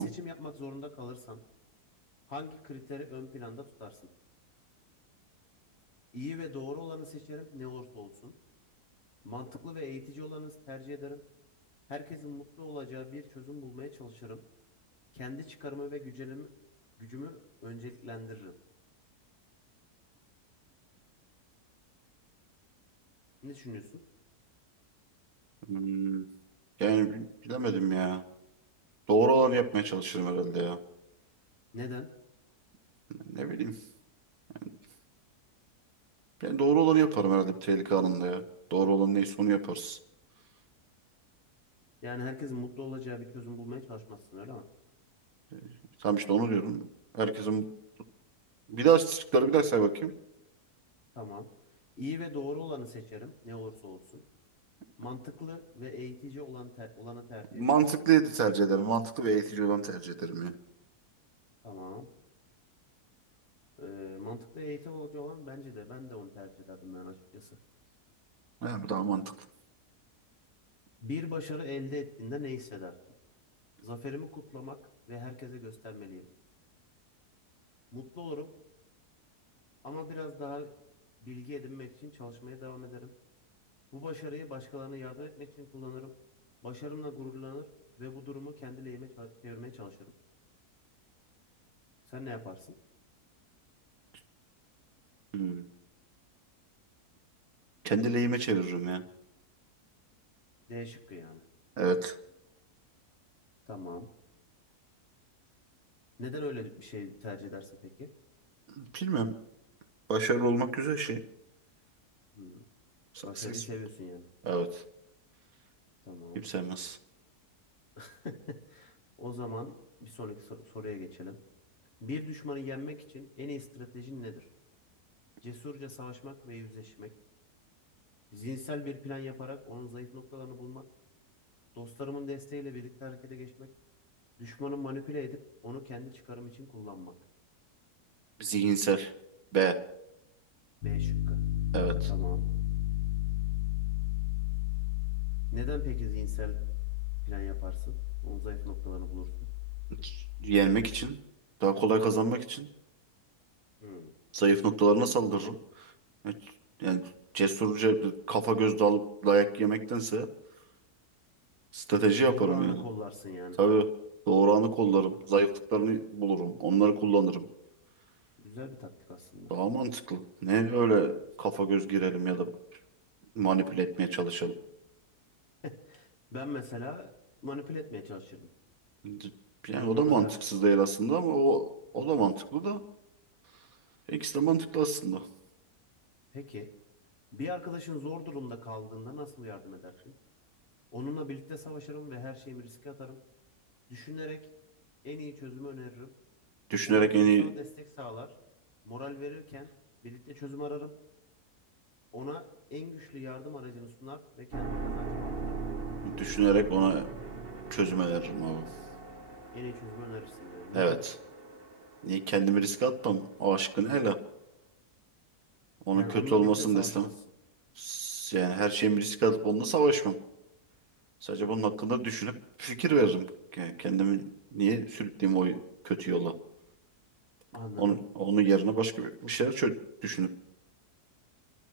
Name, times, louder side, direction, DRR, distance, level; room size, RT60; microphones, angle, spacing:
voice 1, 0.0-1.4 2.3-4.0 6.1-8.3 9.2-11.2 11.9-14.4 15.1-16.5 17.0-18.5 23.4-24.0 31.7-32.1 42.0-44.6 51.2-51.5 52.0-54.2 55.0-57.9 61.6-62.1 63.8-67.5 71.0-72.9 73.8-74.8 75.1-76.2 77.9-78.5 79.8-80.7 81.2-83.1 83.9-86.1 86.6-87.7 88.0-90.0 92.1-92.8 100.7-101.4 103.7-104.1 106.2-107.7 108.0-108.1 112.3-112.6 113.2-114.2 116.0-116.4 118.0-121.4 122.0-124.5 125.4-127.1 128.3-130.8 131.7-133.7 134.4-137.1 140.8-141.4 142.1-142.4 145.5-146.6 147.3-147.9 148.2-149.3 153.8-154.1 155.2-155.5 162.2-163.6 164.9-165.1 168.4-169.5 175.6-177.1 177.4-178.5 179.7-180.6 186.3-186.7 187.3-189.9 190.9-193.2 193.9-194.4 195.0-196.1 196.8-197.6 198.0-198.3 198.8-199.7 200.0-200.9 202.1-202.4 202.7-205.7 209.5-211.0 215.9-217.2 221.3-221.7 227.5-228.0, left 3 dB, 45° left, 3 dB, 1.5 m, -41 dB
voice 2, 25.7-26.3 26.8-28.2 29.1-30.8 33.3-33.7 36.4-38.4 38.7-40.0 45.5-45.6 46.0-46.9 47.1-47.6 48.7-50.1 57.5-60.5 68.6-69.2 95.3-95.6 97.8-99.0 101.8-102.1 108.8-109.3 110.1-111.2 113.4-113.6 114.4-114.8 116.3-117.0 138.4-139.1 139.5-139.8 141.7-142.1 150.0-151.2 151.6-152.7 154.3-155.5 156.2-156.3 156.8-157.0 157.3-160.3 161.7-162.8 163.6-163.9 164.3-167.4 169.5-172.5 173.4-174.5 179.0-179.3 179.6-181.6 181.9-182.8 184.1-185.3 196.7-197.5 206.0-207.1 207.7-208.6 210.7-211.1 212.0-214.2 215.9-217.1 217.8-220.2 221.2-222.3 222.6-223.3 223.5-224.2 224.5-225.6 225.8-226.3 227.8-229.7 230.0-230.3, right 5 dB, 65° right, 8 dB, 1.4 m, -27 dB
Piano, 140.8-151.1, left 16 dB, 70° left, 1.3 m, -33 dB
sound 1, 204.5-213.6, right 3 dB, 40° right, 1.3 m, -40 dB
27.5 x 13.0 x 3.1 m, 0.83 s
omnidirectional pair, 1.7 m